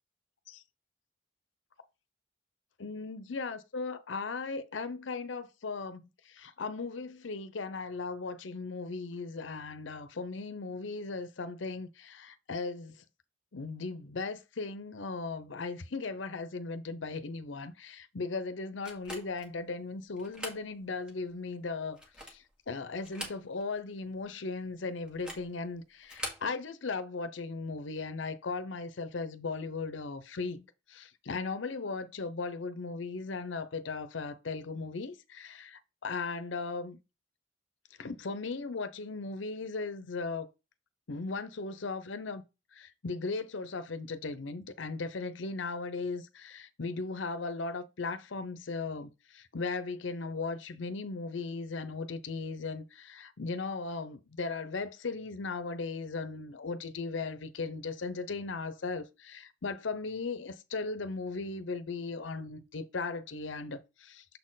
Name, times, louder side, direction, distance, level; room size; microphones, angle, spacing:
voice 1, 2.8-13.0 13.5-22.0 22.3-37.0 38.0-40.5 41.1-42.4 42.7-64.2, left 4 dB, 80° left, 0.7 m, -37 dB
sound 1, 18.8-19.5 20.2-20.7 21.1-21.2 21.9-22.5 23.0-23.8 24.1-24.2 25.1-25.5 26.0-26.5, left 1 dB, 5° right, 1.7 m, -42 dB
6.9 x 4.3 x 4.0 m
head